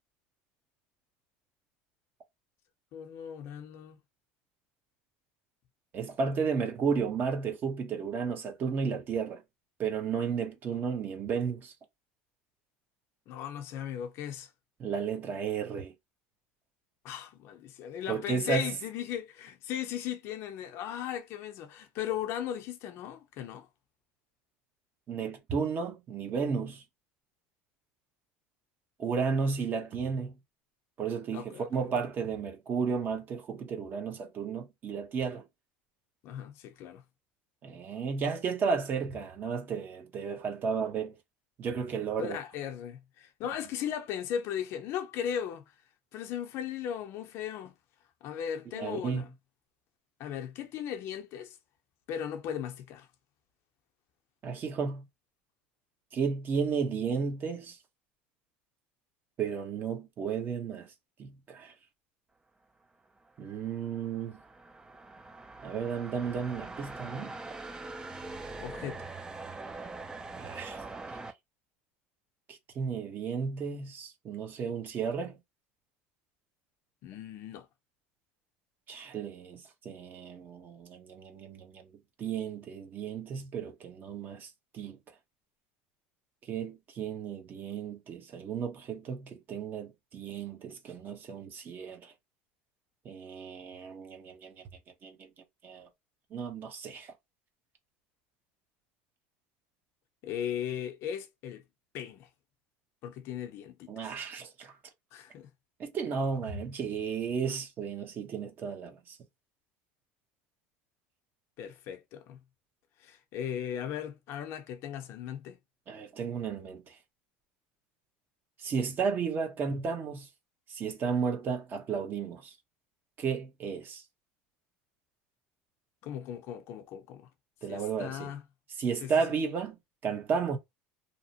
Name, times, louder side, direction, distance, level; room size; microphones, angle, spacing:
voice 1, 2.9-4.0 13.3-14.5 17.0-23.7 31.3-31.7 36.2-37.0 42.2-45.6 46.1-47.7 48.2-49.3 50.2-51.6 52.1-53.1 68.6-69.1 77.0-77.7 100.2-101.6 101.9-102.3 103.0-104.1 105.1-105.5 111.6-112.4 113.0-115.6 126.0-127.3 127.7-128.4 129.0-129.1, left 9 dB, 55° left, 0.6 m, -37 dB
voice 2, 5.9-9.4 9.8-11.7 14.8-15.9 18.1-18.7 25.1-26.8 29.0-30.4 31.0-35.4 37.6-41.1 41.6-42.4 48.7-49.2 54.4-55.0 56.1-57.8 59.4-60.9 61.2-61.7 63.4-64.4 65.6-67.3 70.4-70.8 72.5-75.4 78.9-81.9 82.2-85.0 86.5-92.1 93.0-94.5 95.0-95.3 95.6-95.9 96.3-97.1 103.9-104.7 105.8-109.2 115.9-117.0 118.6-120.3 120.7-122.5 123.2-124.0 127.6-128.3 128.8-129.8 130.0-130.6, right 6 dB, 40° right, 0.8 m, -33 dB
sound 1, 63.4-71.3, right 3 dB, 15° right, 0.4 m, -43 dB
2.8 x 2.1 x 2.8 m
supercardioid pair, 105°, 5 cm